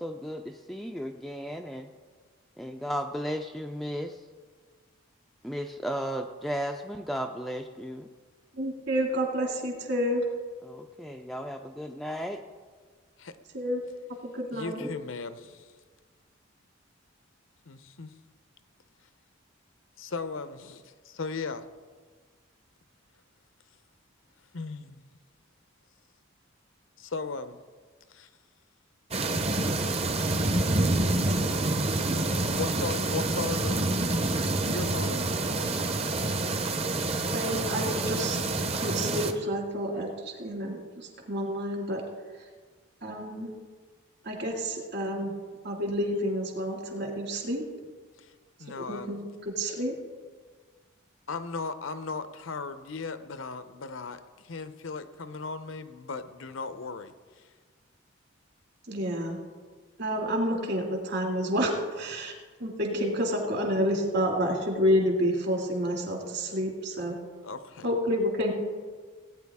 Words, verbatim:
So good to see you again, and and God bless you, Miss Miss uh Jasmine. God bless you. Thank you. God bless you too. Okay, y'all have a good night. Too. Have a good night. You too, ma'am. So um, so yeah. So um. So I thought I'd, you know, just come online, but um, I guess um, I'll be leaving as well to let you sleep. So no, um, good sleep. I'm not. I'm not tired yet, but I but I can feel it coming on me. But do not worry. Yeah, um, I'm looking at the time as well. I'm thinking because I've got an early start that I should really be forcing myself to sleep. So okay. Hopefully we can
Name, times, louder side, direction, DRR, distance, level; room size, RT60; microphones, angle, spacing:
voice 1, 0.0-1.9 2.6-4.3 5.4-8.1 10.6-12.4 14.8-14.9, equal, ahead, 4 dB, 0.3 m, -35 dB
voice 2, 8.6-10.2 13.5-13.8 14.2-14.8 37.3-38.4 38.7-42.0 43.0-43.5 44.2-45.3 45.6-47.6 48.8-50.0 58.9-59.4 60.0-62.3 62.6-67.2 67.8-68.5, equal, 55° right, 1 dB, 2.2 m, -29 dB
voice 3, 14.5-15.6 17.7-18.1 20.0-21.6 24.5-25.0 27.0-27.6 28.1-28.3 32.5-33.9 34.7-35.3 48.6-49.2 51.3-54.2 54.5-57.1 67.4-67.9, left 4 dB, 70° left, 12 dB, 0.7 m, -36 dB
sound 1, 29.1-39.3, right 2 dB, 30° right, 0.7 m, -27 dB
18.0 x 9.2 x 3.6 m, 1.5 s
head